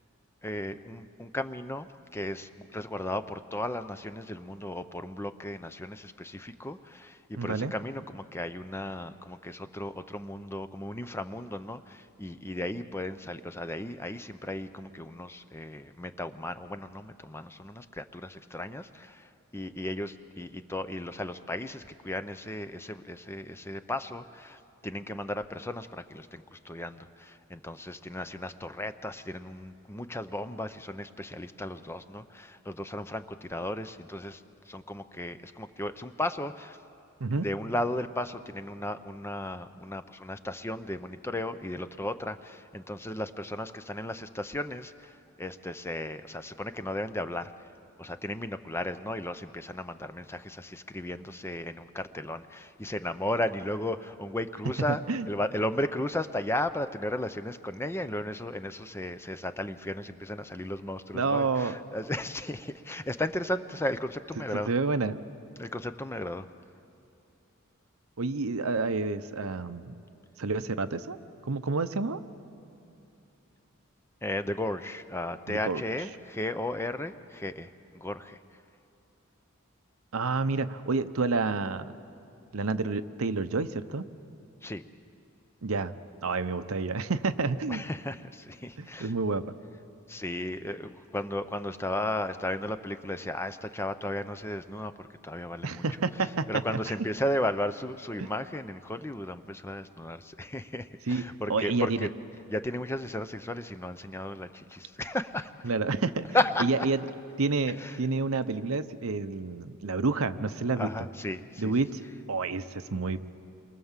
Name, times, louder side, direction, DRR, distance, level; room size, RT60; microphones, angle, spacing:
voice 1, 0.4-36.8 37.4-47.5 48.0-64.7 65.6-66.5 74.2-77.7 77.9-78.4 84.6-84.8 87.7-89.1 90.1-95.8 96.5-102.1 102.5-105.5 106.3-106.9 107.8-108.0 110.8-111.7, left 1 dB, 10° left, 10 dB, 0.6 m, -35 dB
voice 2, 7.4-7.7 37.2-37.5 54.9-55.3 61.1-61.7 64.5-65.2 68.2-69.9 70.4-71.2 71.4-72.2 75.5-75.8 80.1-81.9 82.5-84.1 85.6-87.8 88.8-89.5 95.6-96.8 98.2-98.3 101.1-101.2 101.5-102.1 105.6-106.3 106.6-107.0 107.4-110.9 111.6-112.0 112.3-113.2, right 3 dB, 80° right, 11 dB, 0.8 m, -29 dB
28.0 x 22.5 x 7.4 m, 2.8 s
head